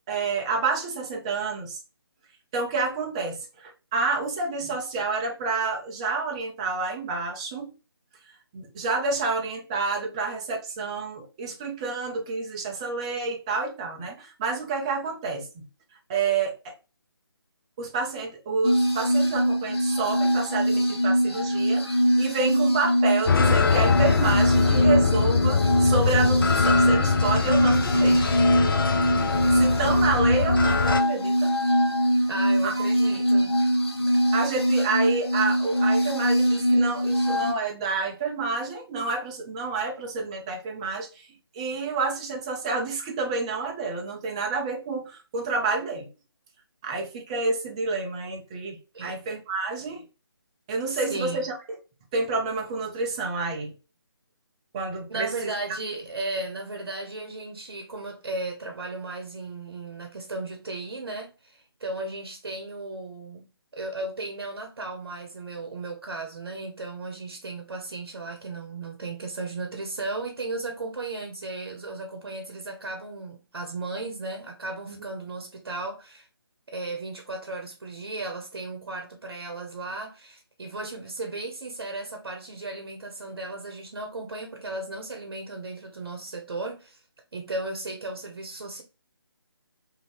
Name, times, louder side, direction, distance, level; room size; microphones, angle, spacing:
voice 1, 0.1-1.8 2.5-7.7 8.5-15.6 16.1-16.7 17.8-28.2 29.5-31.5 32.6-33.2 34.3-41.3 41.5-46.1 46.8-50.1 50.7-51.6 52.1-53.7 54.7-55.5 74.9-75.0, right 4 dB, 15° right, 0.5 m, -29 dB
sound 1, 18.6-37.5, equal, 85° left, 1.0 m, -23 dB
sound 2, 23.3-31.0, left 5 dB, 60° left, 0.4 m, -23 dB
voice 2, 32.3-34.1 48.9-49.2 50.9-51.5 55.1-63.4 63.7-76.3 76.7-87.0 87.3-88.8, right 2 dB, 60° right, 0.8 m, -35 dB
2.7 x 2.7 x 2.9 m
figure-of-eight pair, 155°, 13 cm